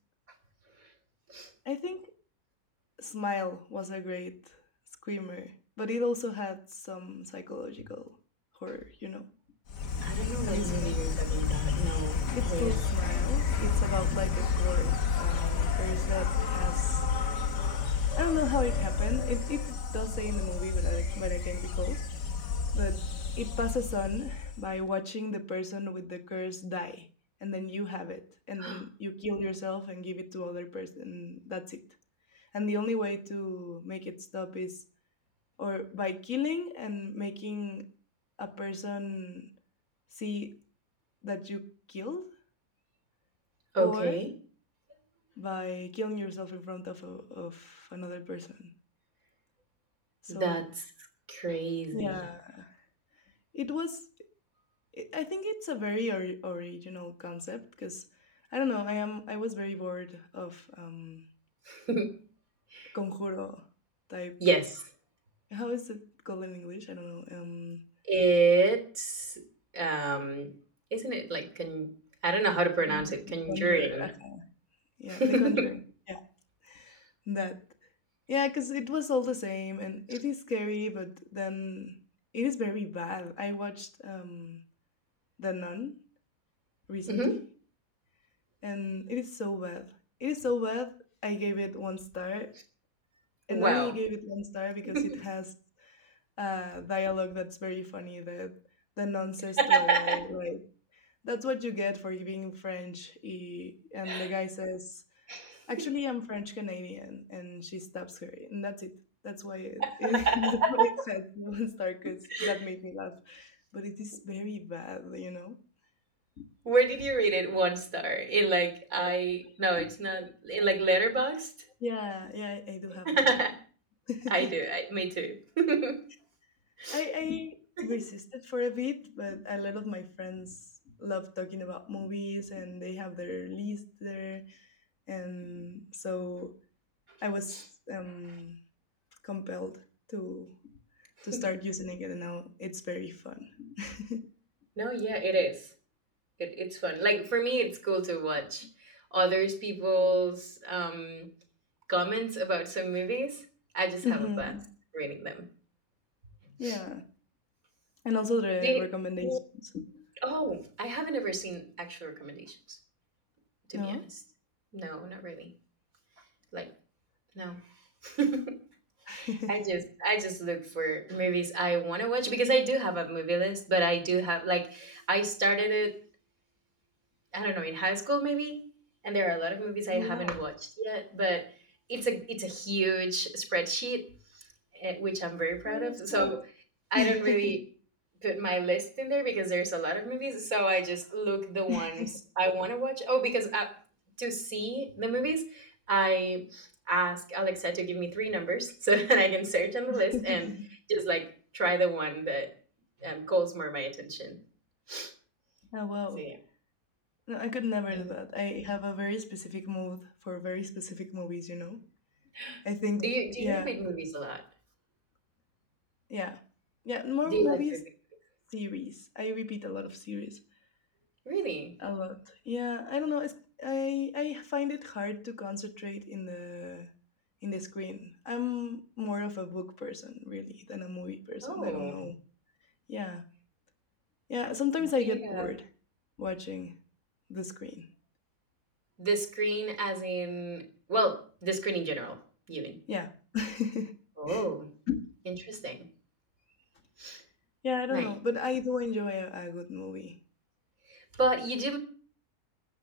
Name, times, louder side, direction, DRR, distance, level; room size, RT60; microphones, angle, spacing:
voice 1, 1.7-2.0 3.0-4.6 5.0-8.0 8.6-9.2 10.4-10.9 12.3-17.0 18.2-22.0 22.7-23.0 23.4-27.1 27.4-28.2 28.5-31.8 32.3-34.8 35.6-37.8 38.4-39.5 40.2-40.5 41.2-41.6 41.9-42.2 43.8-44.2 45.4-48.7 50.2-50.6 51.5-51.6 51.9-52.8 53.5-54.0 54.9-58.0 58.5-61.2 62.9-63.6 64.1-64.3 65.5-66.0 66.3-67.8 72.9-74.4 75.0-75.7 76.1-76.2 76.6-77.6 78.3-82.0 82.3-84.6 85.4-85.9 86.9-87.4 88.6-89.9 90.2-90.9 91.2-92.5 93.5-95.0 95.2-95.4 95.8-98.5 99.0-100.6 101.2-105.0 105.7-108.9 109.2-115.6 116.4-116.5 119.0-119.1 119.8-120.2 121.8-123.3 124.1-124.5 126.9-127.6 127.8-130.6 131.0-134.7 135.1-136.5 137.2-137.6 137.9-138.6 139.2-139.7 140.1-140.5 141.2-144.2 154.0-154.6 156.6-157.0 158.0-160.1 163.7-164.0 169.1-169.5 179.9-180.4 185.6-186.4 186.9-187.6 191.7-192.1 199.9-200.6 205.7-206.2 207.3-211.8 212.6-213.1 213.4-213.7 216.1-216.4 216.9-217.8 218.5-220.4 221.8-223.3 223.6-226.9 227.4-232.2 232.9-233.2 234.3-235.7 236.2-236.7 237.3-237.9 242.9-243.1 243.3-243.9 244.3-244.5 244.9-245.0 247.6-250.1, left 4 dB, 50° left, 6 dB, 1.9 m, -35 dB
Insect, 9.7-24.8, left 5 dB, 75° left, 1.8 m, -30 dB
voice 2, 10.0-12.7 28.6-28.8 43.7-44.3 50.3-50.6 51.3-52.1 61.7-62.1 62.7-63.0 64.4-64.9 68.0-69.4 69.7-70.5 70.9-71.9 72.2-74.1 75.1-75.7 87.1-87.3 93.5-93.9 94.8-95.2 99.6-100.2 104.0-104.3 105.3-105.6 109.8-110.9 112.3-112.6 116.6-121.5 123.0-123.6 124.3-126.0 126.8-127.0 127.8-127.9 141.2-141.4 144.8-145.7 146.4-151.3 151.9-153.4 153.7-154.5 154.9-155.4 156.6-156.8 158.6-158.8 160.2-162.8 163.7-164.0 164.7-165.5 166.5-166.7 167.4-167.6 168.0-168.5 169.1-175.9 177.3-178.6 179.0-181.4 181.9-184.0 184.7-186.5 186.9-187.6 188.2-192.1 192.4-193.7 194.2-200.5 200.9-201.2 201.5-202.5 203.0-204.4 204.9-205.1 206.2-206.3 207.9-208.1 212.3-212.6 213.0-214.4 217.3-217.6 221.3-221.7 231.4-232.1 235.0-235.5 239.0-240.6 240.9-242.2 242.5-242.8 244.2-244.7 245.3-245.8 247.0-247.2 247.9-248.1 250.9-251.8, right 2 dB, 55° right, 9 dB, 4.0 m, -29 dB
15.5 x 13.0 x 6.9 m, 0.41 s
omnidirectional pair, 1.8 m